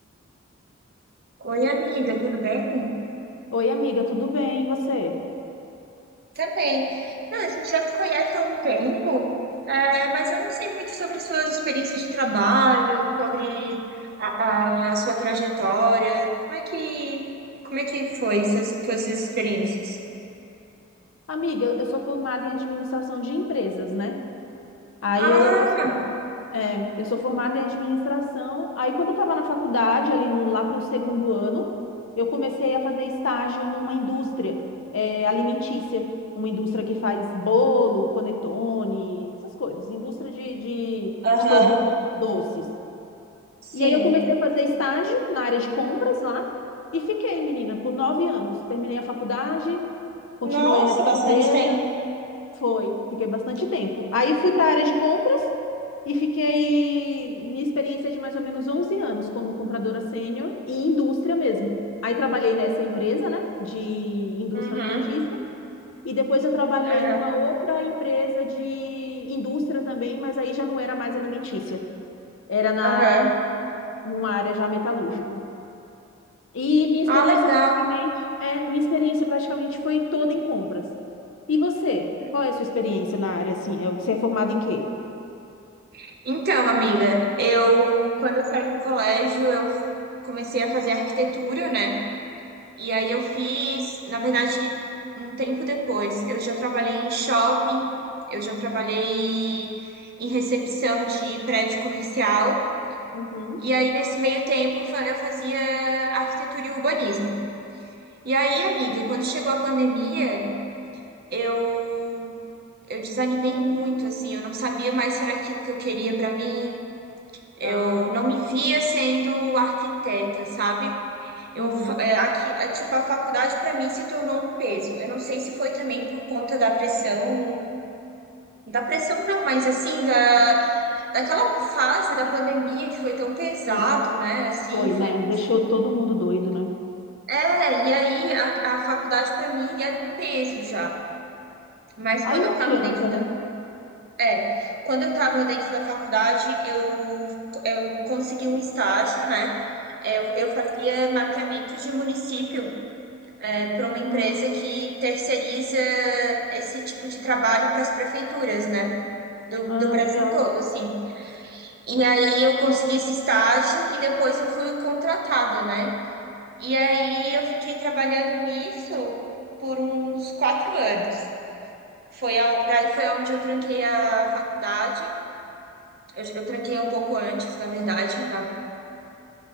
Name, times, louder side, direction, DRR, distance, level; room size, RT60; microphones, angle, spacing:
voice 1, 1.4-2.9 6.4-9.3 9.7-13.8 14.2-17.3 17.6-20.0 25.2-26.0 41.2-41.8 43.8-44.2 50.4-51.8 64.5-65.1 66.9-67.2 72.8-73.4 77.1-77.8 82.2-82.3 85.9-89.8 90.2-92.0 92.8-94.8 95.2-97.9 98.3-99.7 99.9-102.6 103.6-107.4 108.2-110.5 111.3-112.3 112.9-116.8 117.6-120.9 121.2-127.7 128.7-135.2 137.3-141.0 142.0-143.2 144.2-149.5 150.0-152.7 153.4-159.0 159.5-166.0 166.6-169.2 169.6-171.2 172.1-175.1 176.1-178.4, right 2 dB, 50° right, 2 dB, 0.7 m, -24 dB
voice 2, 3.5-5.2 21.3-24.2 25.0-25.7 26.5-31.7 32.2-34.6 34.9-36.1 36.4-41.1 41.5-42.7 43.7-46.5 46.9-49.9 50.4-50.9 51.2-51.8 52.6-55.5 56.1-61.8 62.0-65.2 66.0-71.8 72.5-73.3 74.0-75.4 76.5-77.4 77.8-78.1 78.4-80.9 81.5-84.8 103.1-103.6 117.6-118.1 121.6-122.0 133.7-133.8 134.7-136.7 142.2-143.3 154.1-154.6 159.7-160.4, left 3 dB, 75° left, 3 dB, 0.6 m, -25 dB
9.2 x 7.0 x 3.0 m, 2.7 s
head